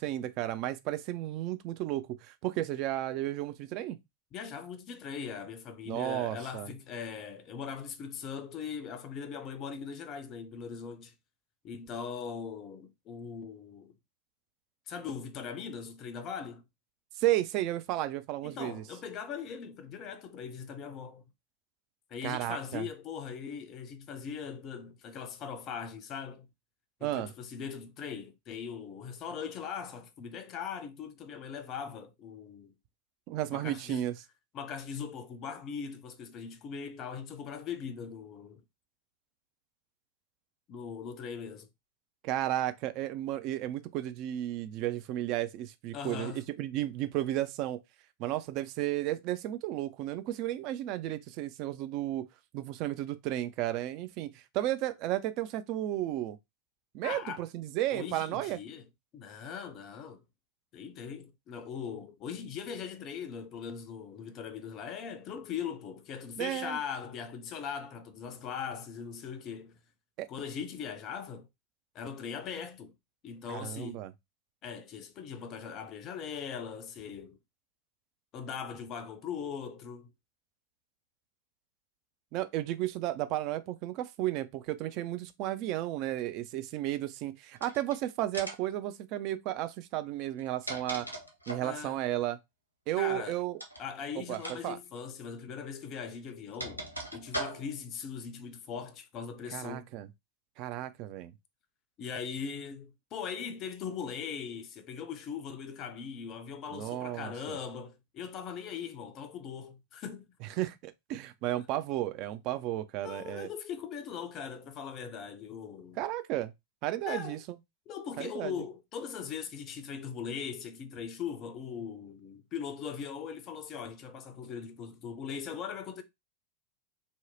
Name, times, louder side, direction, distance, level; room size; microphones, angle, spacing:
voice 1, 0.0-4.0 5.9-6.7 17.2-18.8 22.2-22.8 27.0-27.3 33.3-34.1 42.2-47.8 48.2-52.2 52.5-56.4 56.9-58.6 66.4-66.8 70.2-70.3 73.5-74.1 82.3-91.1 91.5-92.4 92.9-93.6 94.2-94.8 99.5-100.1 100.6-101.3 106.7-107.6 110.4-113.5 116.0-116.5 116.8-117.6 118.2-118.5, right 14 dB, 40° right, 0.3 m, -33 dB
voice 2, 4.3-11.1 11.6-13.9 14.9-16.6 18.4-21.2 22.1-26.5 27.0-32.7 33.5-34.0 34.5-38.6 40.7-41.7 45.9-46.4 57.0-57.4 57.9-58.8 59.1-60.2 60.7-69.7 70.3-71.5 71.9-72.9 73.2-74.0 74.6-77.4 78.3-80.1 91.6-91.9 93.0-93.4 93.8-96.8 97.1-99.9 102.0-110.2 113.0-116.0 117.0-117.4 117.9-126.0, left 7 dB, 35° left, 0.4 m, -40 dB
sound 1, 87.6-88.0 88.3-88.8 90.2-91.7 93.5-93.8 94.3-94.6 94.9-95.0 95.9-97.9, right 1 dB, 90° left, 0.7 m, -39 dB
2.7 x 2.1 x 2.6 m
figure-of-eight pair, 90°, 0 cm